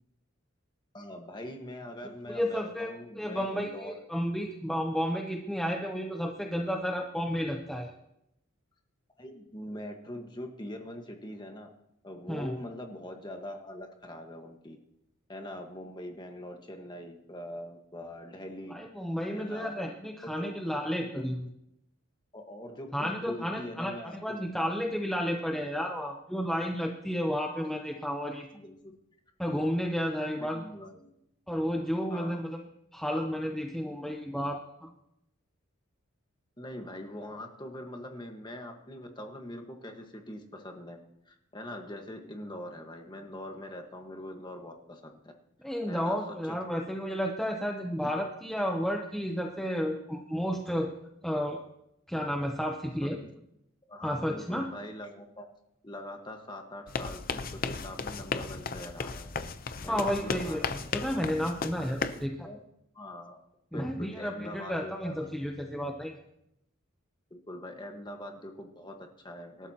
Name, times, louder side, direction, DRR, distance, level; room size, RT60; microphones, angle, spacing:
voice 1, 0.9-3.9 9.2-11.7 12.0-14.8 15.3-18.8 19.3-19.8 20.2-21.2 22.3-24.5 25.8-26.1 28.5-29.0 30.5-31.1 32.1-32.4 36.6-41.0 41.3-45.1 45.9-46.2 46.4-46.6 53.2-53.3 53.9-55.4 55.8-59.3 59.8-61.0 61.7-62.6 62.9-63.4 63.7-65.4 67.3-69.7, left 1 dB, 20° left, 3 dB, 1.4 m, -43 dB
voice 2, 2.3-7.9 12.3-12.5 18.7-21.4 22.9-28.5 29.4-30.7 31.5-32.6 32.9-34.9 45.6-50.9 51.2-51.6 52.1-53.2 54.0-54.7 59.9-60.6 60.9-62.5 63.7-66.1, equal, ahead, 1 dB, 0.7 m, -32 dB
sound 1, 56.9-62.3, left 4 dB, 45° left, 0.7 m, -35 dB
26.0 x 12.5 x 2.9 m, 0.81 s
head